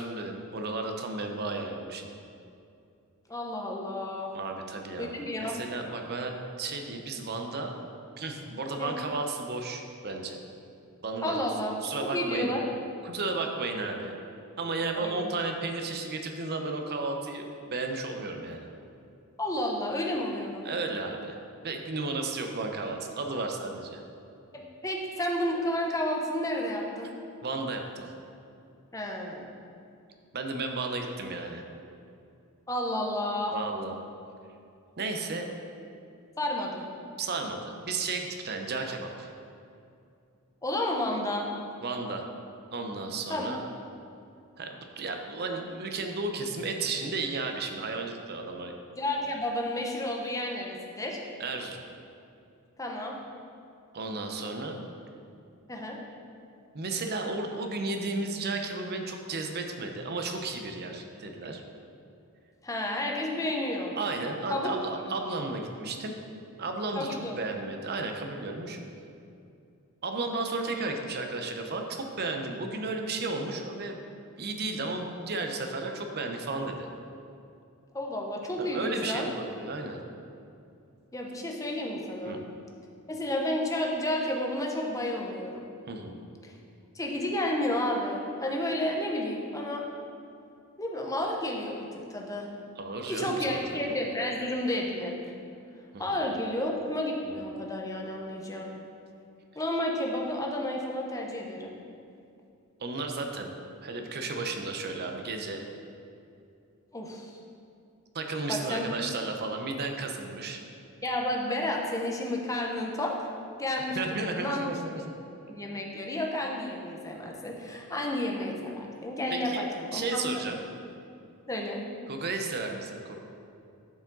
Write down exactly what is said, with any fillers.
Görmedim. Oralarda tam menba yapmış. Allah Allah. Abi tabii ya. Benim ya. Mesela bak ben şey diyeyim, biz Van'da orada Van kahvaltısı boş bence. Van'da Allah Allah. Kusura bakmayın. Kusura bakmayın abi. Ama yani ben on tane peynir çeşidi getirdiğin zaman ben o kahvaltıyı beğenmiş olmuyorum yani. Allah Allah, öyle mi oluyor? Öyle abi. Pek bir numarası yok Van kahvaltısının. Adı var sadece. Peki sen bu Van kahvaltısını nerede yaptın? Van'da yaptım. He. Ben de menbaana gittim yani. Allah Allah. Allah. Neyse. Sarmadı. Sarmadı. Biz şey gittik bir tane, cağ kebap. O da mı Van'da? Van'da. Ondan sonra. Tamam. Ha, ya hani ülkenin doğu kesimi et işinde iyi abi, şimdi hayvancılıkla adam var. Cağ kebabın meşhur olduğu yer neresidir? Erzurum. Tamam. Ondan sonra. Hı hı. Mesela o, o gün yediğimiz cağ kebabı beni çok cezbetmedi ama çok iyi bir yer dediler. Ha, herkes beğeniyor. Aynen. Abla, ablamla gitmiştim. Ablam da çok beğenmedi. Aynen, kabul görmüş. Ablamdan sonra tekrar gitmiş arkadaşlarla falan. Çok beğendim. O gün öyle bir şey olmuş ve iyi değildi ama diğer seferler çok beğendi falan dedi. Allah Allah, çok iyi. Öyle bir şey oldu. Aynen. Ya bir şey söyleyeyim mi sana? Hı. Mesela ben cağ, cağ kebabına çok bayılıyorum. Hı. Çekici gelmiyor abi. Hani böyle ne bileyim ama ne bileyim ağır geliyor bir tık tadı. Ağır. Çok yer şeyde, Erzurum'da yedim. Ağır geliyor, hoşuma gitmiyor o kadar yani, anlayacağım. Normal kebabı Adana'yı falan tercih ederim. Onlar zaten hele bir köşe başında şöyle abi gece. Of. Takılmışsın arkadaşlarla falan, miden kazınmış. Ya bak Berat, senin şimdi karnın tok. Gelmişsin, yemekleri yok, hangi yemeği seversin? Hangi yemeği seversin? Gel peki, yapacağım. Şey soracağım. Söyle. Kokoreç sever misin?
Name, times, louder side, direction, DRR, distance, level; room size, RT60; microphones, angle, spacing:
voice 1, 0.0-2.1 4.3-5.1 5.4-6.3 6.6-7.7 8.2-10.4 11.0-11.4 11.8-12.5 13.0-14.1 14.6-18.7 20.6-24.0 27.4-28.1 30.3-31.6 33.5-34.0 35.0-35.5 37.2-39.3 41.8-42.3 42.7-43.6 44.6-48.7 51.4-51.8 53.9-54.8 56.7-61.6 64.0-66.1 66.6-68.8 70.0-73.9 74.4-76.9 78.7-80.0 82.3-82.4 85.9-86.1 92.8-93.8 95.9-96.2 102.8-103.5 103.8-105.7 108.1-110.6 114.0-114.9 119.3-119.6 119.9-120.6 122.1-123.2, right 3 dB, 50° right, 4 dB, 0.7 m, -33 dB
voice 2, 3.3-4.3 5.0-5.6 8.8-8.9 11.2-11.8 12.1-12.6 15.0-15.3 19.4-20.7 24.5-27.1 28.9-29.5 32.7-33.5 36.4-36.8 40.6-41.5 43.3-43.5 49.0-51.2 52.8-53.2 55.7-56.0 62.6-63.9 64.5-65.1 66.9-67.4 77.9-79.3 81.1-82.4 83.1-85.6 86.4-86.5 86.9-89.8 90.8-92.5 93.1-95.1 96.0-98.7 99.6-101.7 106.9-107.3 108.5-108.9 111.0-113.3 113.6-114.7 115.5-120.6 121.5-121.8, left 1 dB, 15° left, 0 dB, 0.8 m, -31 dB
11.0 x 5.0 x 4.0 m, 2.5 s
head